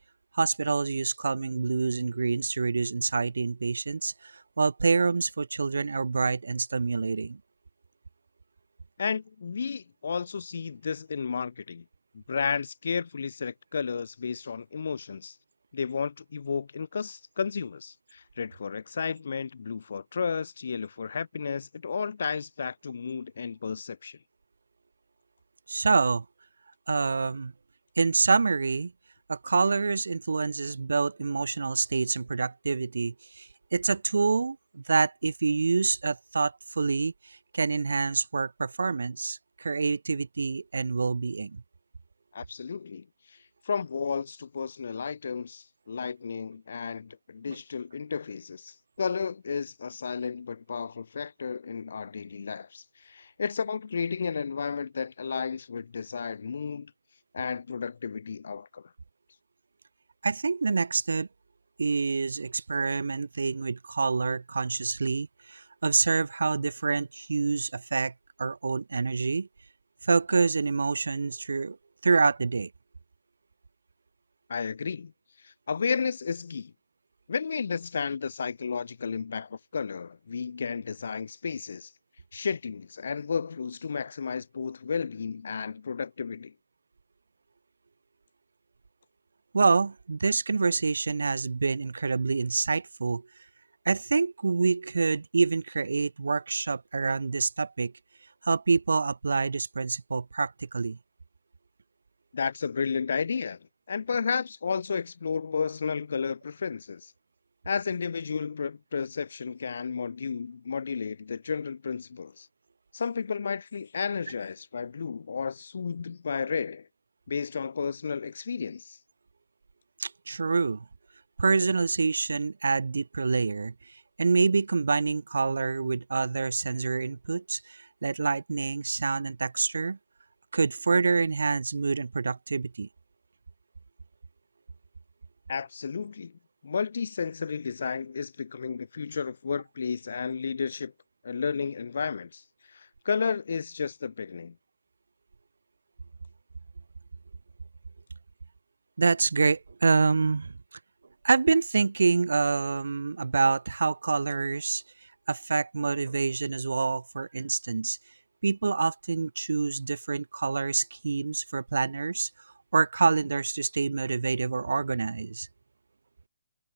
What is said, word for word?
Hospitals use calming blues and greens to reduce anxiety in patients, while playrooms for children are bright and stimulating. And we also see this in marketing. Brands carefully select colors based on emotions they want to evoke in cus- consumers. Red for excitement, blue for trust, yellow for happiness. It all ties back to mood and perception. So, um, in summary, a colors influences both emotional states and productivity. It's a tool that, if you use it thoughtfully, can enhance work performance, creativity, and well-being. Absolutely. From walls to personal items, lighting, and digital interfaces, color is a silent but powerful factor in our daily lives. It's about creating an environment that aligns with desired mood and productivity outcome. I think the next step is experimenting with color consciously. Observe how different hues affect our own energy, focus, and emotions through, throughout the day. I agree. Awareness is key. When we understand the psychological impact of color, we can design spaces, schedules, and workflows to maximize both well being and productivity. Well, this conversation has been incredibly insightful. I think we could even create workshop around this topic, help people apply this principle practically. That's a brilliant idea. And perhaps also explore personal color preferences, as individual per- perception can modu- modulate the general principles. Some people might feel energized by blue or soothed by red based on personal experience. True. Personalization add deeper layer, and maybe combining color with other sensory inputs like lighting, sound, and texture could further enhance mood and productivity. Absolutely. Multisensory design is becoming the future of workplace and leadership uh, learning environments. Color is just the beginning. That's great. Um, I've been thinking um, about how colors affect motivation as well. For instance, people often choose different color schemes for planners or calendars to stay motivated or organized.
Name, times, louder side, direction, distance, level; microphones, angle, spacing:
voice 1, 0.3-7.4 25.7-26.2 26.9-27.5 28.0-28.9 29.3-41.6 47.5-47.6 60.2-61.3 61.8-68.1 68.4-69.5 70.0-71.8 72.0-72.7 89.5-93.2 93.9-97.9 98.4-101.0 120.0-120.8 121.4-130.0 130.5-132.9 149.0-150.5 151.2-154.8 155.3-158.0 158.4-162.3 162.7-165.5, right 4 dB, 75° right, 2.2 m, -27 dB
voice 2, 9.0-11.8 12.1-15.3 15.7-24.2 42.3-43.4 43.6-56.9 57.3-58.9 74.5-75.1 75.4-76.7 77.3-81.9 82.3-86.5 102.3-103.6 103.9-107.1 107.6-112.5 112.9-116.9 117.3-119.0 135.5-136.3 136.6-140.9 141.2-142.4 142.7-144.5, left 6 dB, 65° left, 1.7 m, -32 dB
hypercardioid pair, 150°, 0 cm